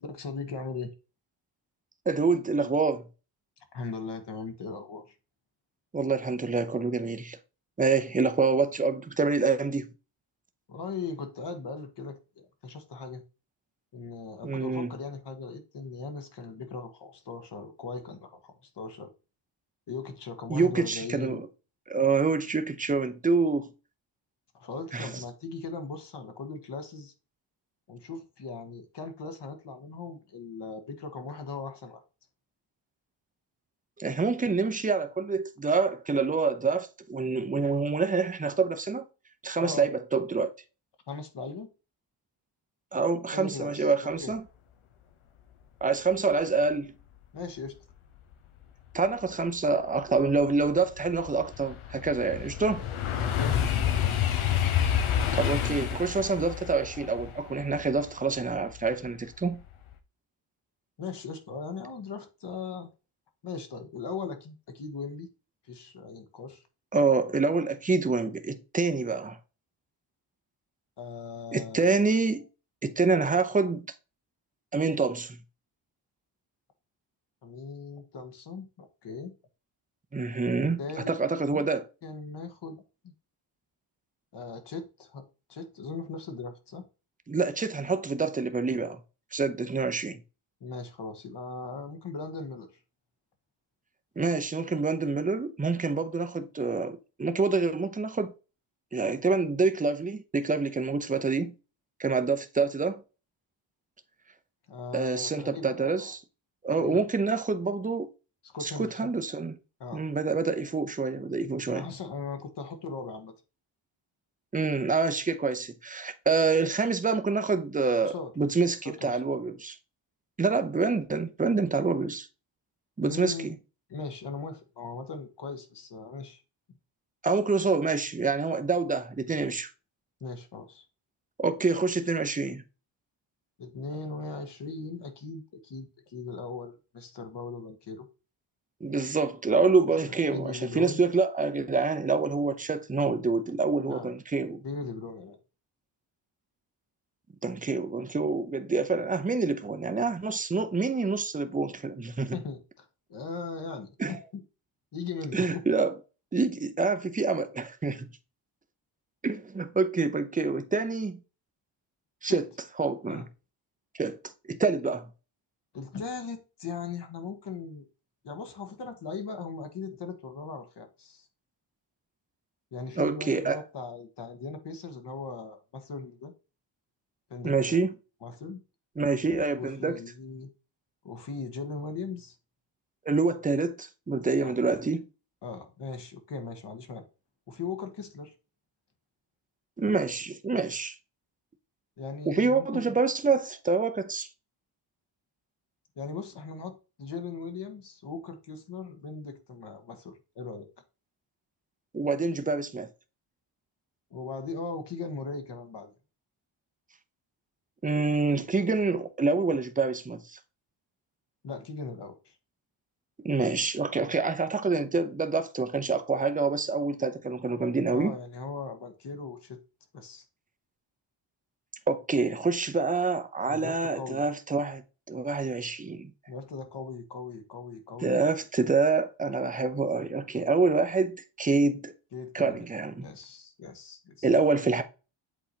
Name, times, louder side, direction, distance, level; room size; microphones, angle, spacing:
voice 1, 0.1-0.9 3.7-5.1 10.7-13.2 13.9-19.1 19.9-21.5 24.5-27.1 27.9-32.0 39.6-39.9 41.1-41.7 43.3-43.9 44.2-44.3 47.3-47.7 53.4-54.1 61.0-62.9 63.4-65.3 65.7-66.6 71.0-72.0 77.4-79.3 80.8-81.1 81.4-81.7 82.0-82.8 84.3-86.8 90.6-92.7 104.7-106.1 106.7-107.0 108.4-109.1 109.8-110.0 111.7-113.3 118.0-118.3 118.8-119.2 123.0-123.5 123.9-126.4 130.2-130.9 133.6-138.1 140.3-141.0 143.9-144.1 144.6-145.4 152.3-154.4 154.9-155.6 162.2-162.4 163.1-163.3 165.7-167.8 168.2-171.3 172.7-176.3 177.3-177.8 178.2-178.6 179.5-180.5 181.0-182.3 184.4-184.5 185.4-187.0 187.5-188.3 192.0-192.9 196.0-200.7 204.1-205.9 211.4-212.3 217.9-219.6 219.9-220.2 223.4-224.2 226.3-228.3 232.1-232.6 233.0-234.3, left 4 dB, 60° left, 1.5 m, -39 dB
voice 2, 2.1-3.0 5.9-7.4 7.8-9.9 14.4-14.9 20.5-21.5 21.9-23.7 24.9-25.1 34.0-39.0 39.4-40.5 42.9-44.4 45.8-46.9 48.9-52.8 55.3-59.6 66.9-69.4 71.5-72.5 72.8-73.9 74.7-75.4 80.1-80.8 81.1-81.8 87.3-89.0 89.3-90.2 94.2-98.3 98.9-101.5 102.0-103.0 104.9-106.2 106.6-108.1 108.6-109.6 109.9-111.9 114.5-119.8 120.4-122.3 123.0-123.6 127.2-129.7 131.4-132.6 138.8-144.6 147.4-152.4 154.0-154.1 155.3-155.9 156.3-158.1 159.2-161.2 162.2-162.4 162.8-163.2 164.0-164.2 164.5-165.1 173.0-173.6 177.4-177.9 179.0-180.0 183.1-185.1 189.8-190.9 192.3-194.3 201.9-202.9 207.8-210.4 213.2-218.1 221.9-224.8 225.1-226.1 228.0-231.9 232.3-233.1 234.2-234.8, right 4 dB, 15° right, 0.7 m, -27 dB
sound 1, 49.5-49.6 50.0-59.1 59.5-59.9, left 9 dB, 90° left, 1.0 m, -29 dB
8.1 x 4.1 x 2.9 m
wide cardioid pair, 110°, 48 cm